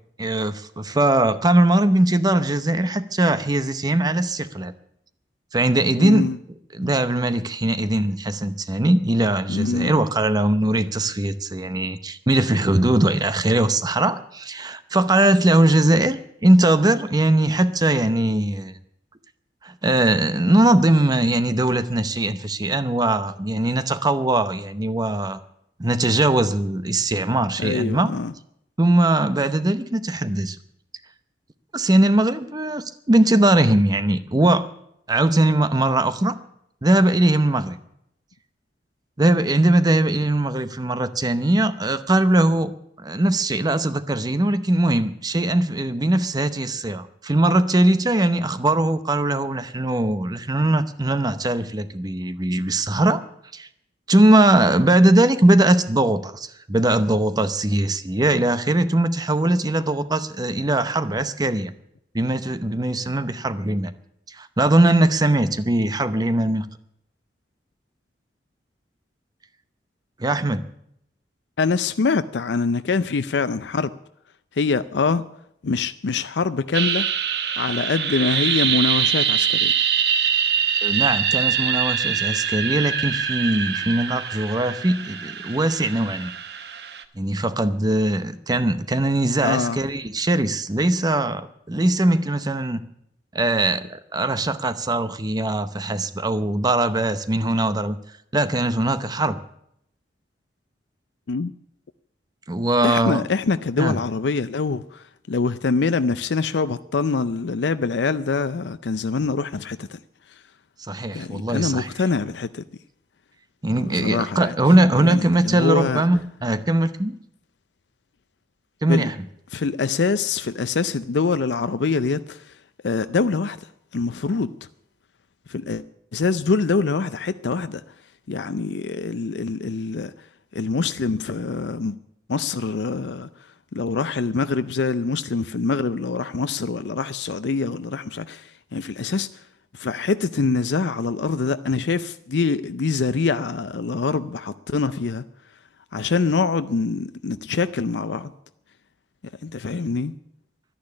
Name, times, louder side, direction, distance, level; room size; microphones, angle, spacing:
voice 1, 0.2-4.7 5.5-6.3 6.8-18.8 19.6-25.4 25.8-28.1 28.8-30.6 31.7-34.6 35.1-36.3 36.8-37.8 39.2-53.2 53.5-53.7 54.1-61.7 62.1-63.9 64.3-66.7 70.2-70.6 80.8-86.3 87.1-92.8 93.3-98.0 98.3-99.4 102.5-103.2 103.8-104.0 110.8-111.9 113.6-117.1 118.8-119.1, right 1 dB, 25° right, 0.7 m, -20 dB
voice 2, 6.0-6.4 6.8-6.9 9.5-9.9 27.6-28.3 71.6-74.0 74.6-75.2 75.6-77.1 77.6-79.7 89.4-89.8 101.3-101.5 102.8-110.0 111.1-112.6 113.8-114.5 115.0-116.0 118.9-119.1 119.5-122.5 122.8-123.6 123.9-124.5 125.5-125.8 126.1-127.8 128.3-130.1 130.5-132.0 132.3-133.3 133.7-139.3 139.7-145.2 145.9-148.3 149.4-150.1, left 4 dB, 80° left, 0.5 m, -24 dB
sound 1, 76.7-87.0, right 8 dB, 65° right, 1.0 m, -23 dB
12.0 x 10.5 x 9.7 m
head